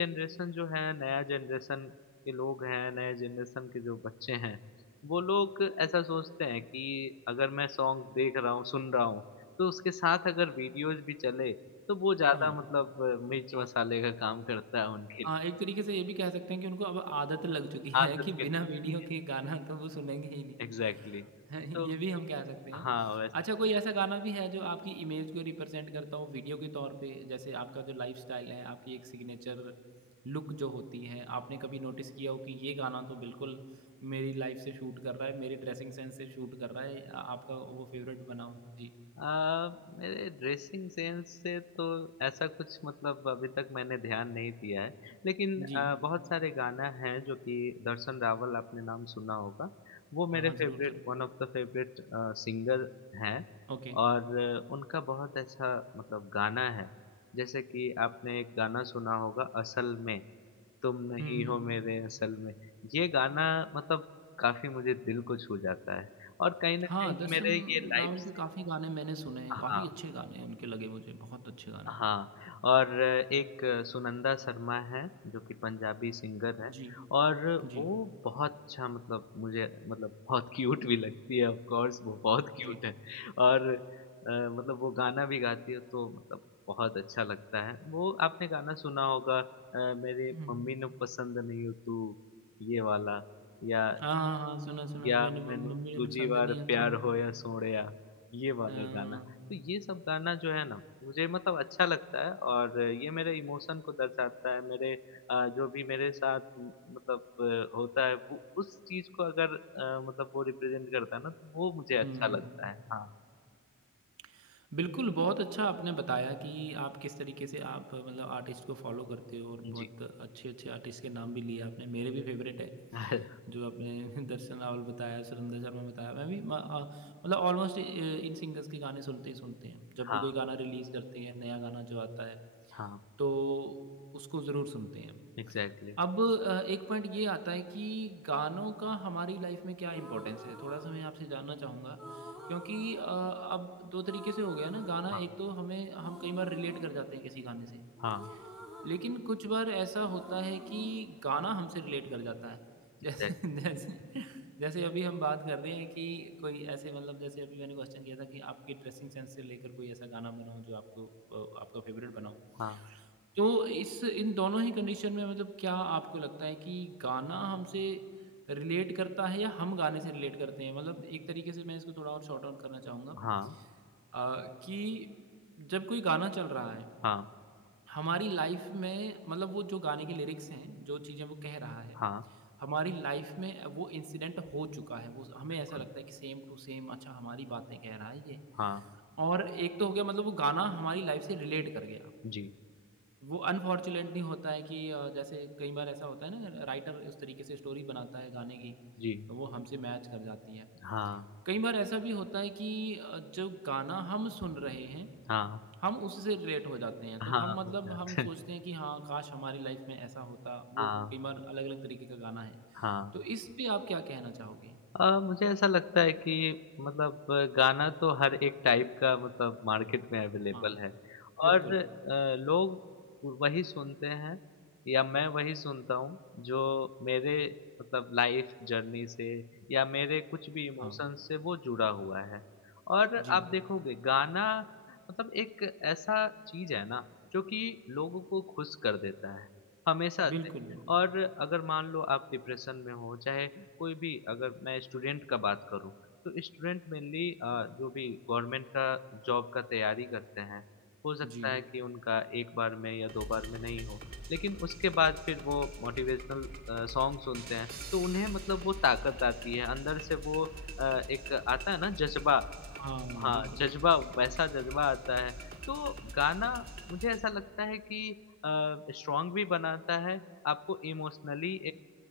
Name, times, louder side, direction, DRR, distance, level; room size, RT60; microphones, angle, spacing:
voice 1, 0.0-1.9 2.3-4.6 5.0-9.2 9.6-11.6 11.9-15.3 17.9-18.5 20.6-21.3 21.7-21.9 22.7-23.3 39.2-53.4 53.9-56.9 57.3-60.2 60.8-62.6 62.9-64.1 64.4-68.1 69.5-69.9 71.9-86.4 86.7-92.1 92.6-93.2 93.6-94.0 95.0-98.0 98.3-99.2 99.5-113.1 119.6-119.9 122.9-123.4 130.1-130.3 132.7-133.0 135.4-136.0 145.1-145.2 148.0-148.3 153.2-153.3 162.6-162.8 173.2-173.6 177.0-177.3 181.9-182.2 185.7-185.9 188.6-188.9 192.2-192.5 199.0-199.3 200.8-201.3 205.3-205.6 207.2-208.3 210.8-211.1 212.8-213.1 214.9-222.8 223.2-224.4 224.9-227.6 227.9-232.4 232.9-237.1 237.3-239.5 239.9-240.3 240.9-245.9 246.2-250.6 251.0-254.0 254.3-262.5 263.2-271.7, left 6 dB, 90° left, 17 dB, 0.5 m, -32 dB
voice 2, 15.2-20.6 21.5-22.9 23.3-29.7 30.2-33.6 34.0-38.9 45.6-45.9 50.3-50.8 53.7-54.0 61.2-61.6 66.9-72.0 76.7-76.9 77.6-77.9 82.6-82.8 90.3-90.5 94.0-97.0 98.7-99.3 112.0-112.5 114.4-122.7 123.0-123.1 123.5-132.4 132.7-132.8 133.2-133.8 134.1-135.1 135.5-135.6 136.0-142.0 142.5-147.8 148.8-152.6 153.0-162.4 162.7-163.0 163.3-168.0 168.5-173.2 174.1-175.1 175.6-176.9 177.9-182.0 182.6-188.4 189.2-192.0 193.2-198.8 199.3-200.7 201.5-205.1 205.8-212.6 213.1-214.8 220.5-220.7 221.4-221.7 230.8-231.0 233.2-233.4 240.2-240.8 251.2-251.5 262.8-263.4, right 3 dB, 85° right, 10 dB, 1.0 m, -36 dB
sound 1, 139.9-141.5 142.0-143.7 144.0-145.6 146.0-149.7 150.0-152.0, equal, ahead, 1.8 m, -49 dB
sound 2, 253.1-267.2, right 2 dB, 45° right, 2.1 m, -45 dB
26.5 x 16.5 x 9.1 m, 2.1 s
head